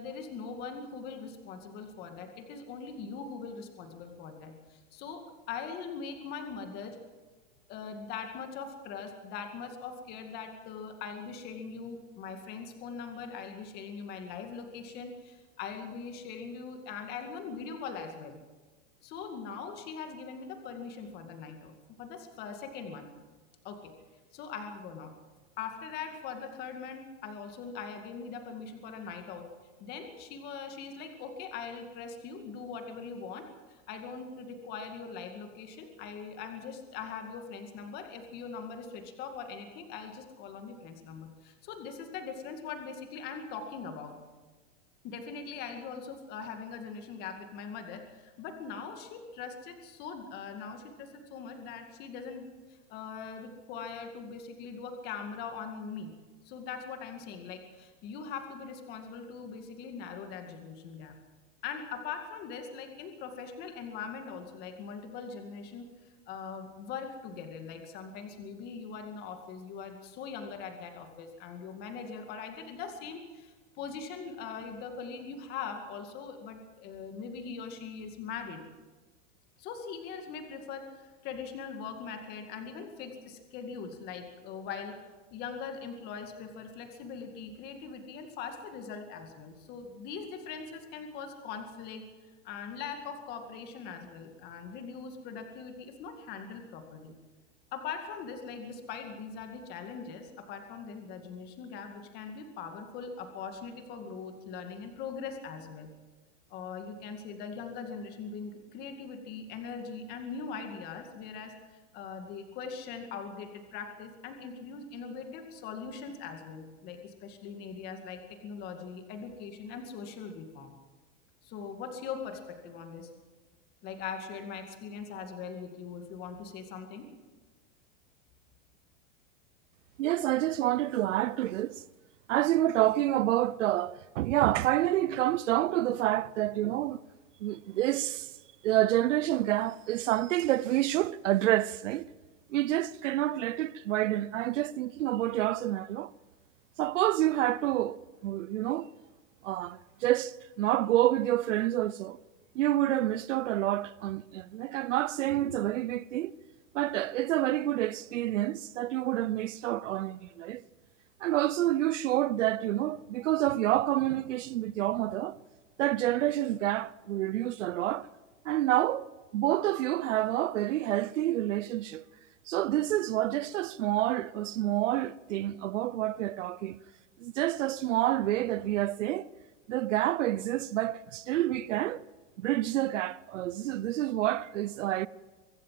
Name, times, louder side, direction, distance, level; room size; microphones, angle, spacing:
voice 1, 0.0-7.0 7.7-18.4 19.0-23.1 23.6-23.9 24.3-25.1 25.6-29.5 29.8-44.2 45.0-56.1 56.4-61.2 61.6-78.6 79.6-85.0 85.3-92.1 92.4-97.1 97.7-105.9 106.5-120.7 121.4-123.1 123.8-127.1, left 6 dB, 25° left, 2.2 m, -41 dB
voice 2, 130.0-131.8 132.3-137.0 137.4-138.3 138.6-142.1 142.5-146.1 146.8-148.9 149.4-152.2 152.5-156.3 156.7-160.6 161.2-165.4 165.8-168.1 168.5-169.1 169.3-172.0 172.5-176.8 177.2-179.3 179.7-182.0 182.4-185.1, right 14 dB, 85° right, 0.7 m, -28 dB
24.5 x 14.5 x 7.6 m
supercardioid pair, 170°, 36 cm